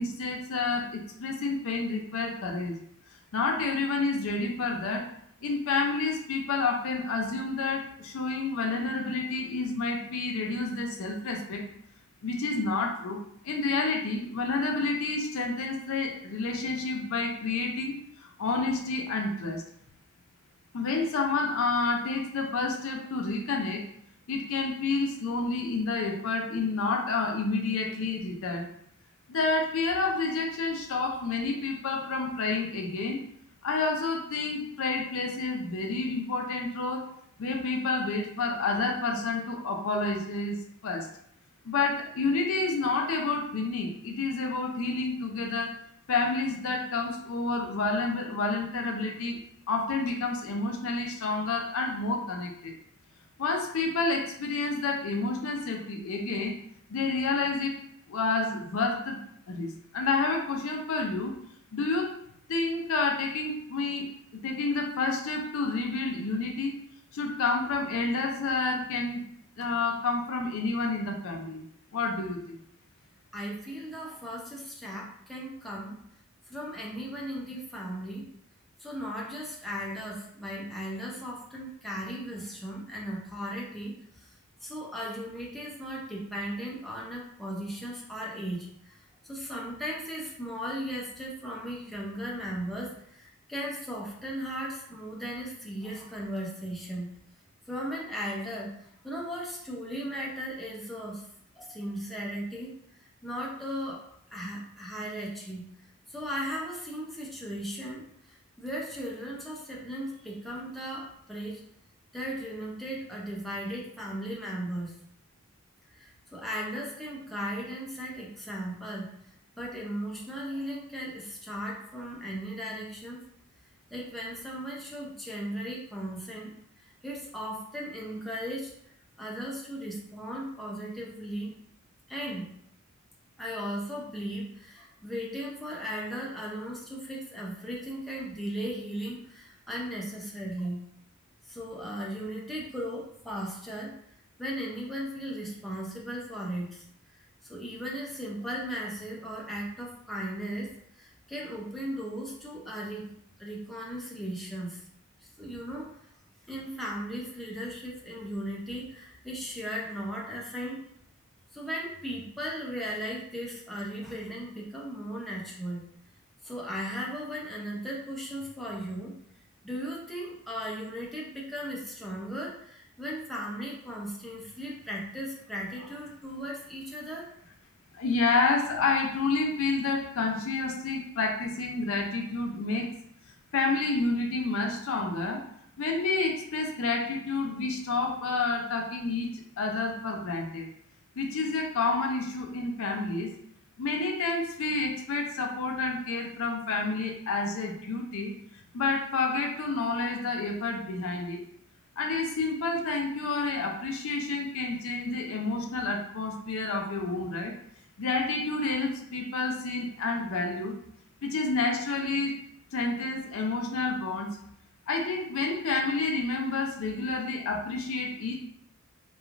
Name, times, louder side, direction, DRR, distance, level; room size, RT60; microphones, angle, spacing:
voice 1, 0.0-2.7 3.3-5.1 5.4-11.6 12.2-17.9 18.2-19.6 20.7-23.8 24.3-28.7 29.3-33.2 33.6-37.1 37.4-40.6 40.8-41.1 41.6-45.8 46.1-49.4 49.7-52.8 53.4-56.6 56.9-57.8 58.1-59.2 59.5-61.3 61.7-62.1 62.5-64.1 64.4-66.7 67.1-69.2 69.6-71.6 71.9-72.6 177.9-182.9 183.5-185.4 185.8-189.3 189.6-190.7 191.2-193.3 193.8-198.3 198.7-201.4 202.0-207.5 208.0-210.7 211.2-212.4 212.7-214.4 214.9-218.4, left 3 dB, 70° left, 3 dB, 0.4 m, -29 dB
voice 2, 73.3-76.0 76.5-78.3 78.8-97.1 97.7-101.3 101.6-102.8 103.0-105.6 106.1-111.6 112.1-115.0 115.9-119.1 119.6-123.3 123.9-131.5 132.1-132.5 133.4-140.8 141.4-144.0 144.4-146.8 147.4-153.1 153.4-154.8 155.4-156.0 156.5-160.8 161.5-165.9 166.4-169.1 169.6-177.3, equal, ahead, -4 dB, 0.5 m, -37 dB
3.0 x 2.3 x 2.4 m, 0.69 s
head